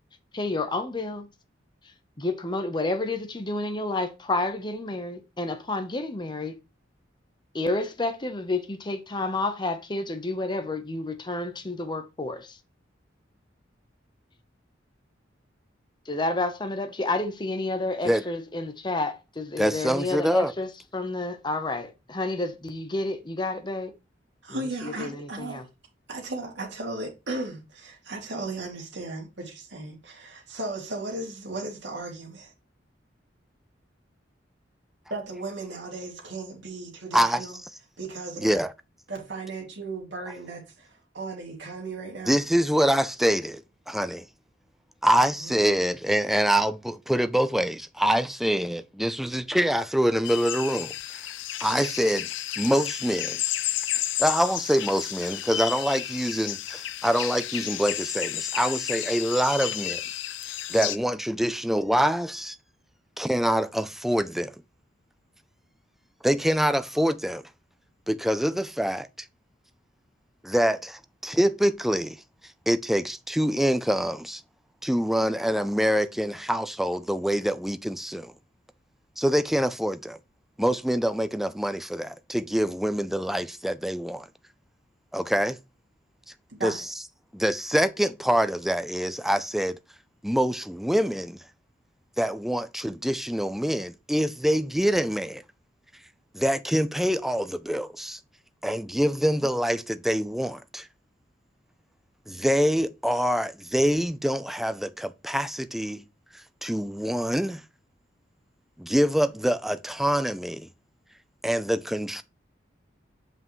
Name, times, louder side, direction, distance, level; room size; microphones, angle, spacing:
voice 1, 0.3-1.3 2.2-6.6 7.5-12.6 16.1-23.9 24.5-25.6, left 2 dB, 25° left, 0.9 m, -30 dB
voice 2, 19.6-20.5 37.1-37.5 38.4-38.7 42.3-43.6 43.9-44.2 45.0-51.2 51.6-52.3 52.6-53.4 54.2-60.0 60.7-62.6 63.2-64.5 66.2-67.4 68.1-69.1 70.4-72.2 72.7-74.4 74.8-78.3 79.2-80.2 80.6-84.3 85.1-85.6 86.6-86.8 87.3-89.8 90.2-91.4 92.2-95.4 96.3-98.2 98.6-100.9 102.3-106.0 106.6-107.6 108.8-110.7 111.4-112.2, equal, ahead, 0.4 m, -25 dB
voice 3, 24.4-25.6 26.1-32.5 35.1-37.6 38.0-38.5 39.1-42.4 45.4-45.7 86.5-86.8, right 2 dB, 65° right, 2.5 m, -36 dB
sound 1, 50.2-61.0, left 12 dB, 75° left, 0.5 m, -32 dB
7.3 x 5.5 x 3.1 m
head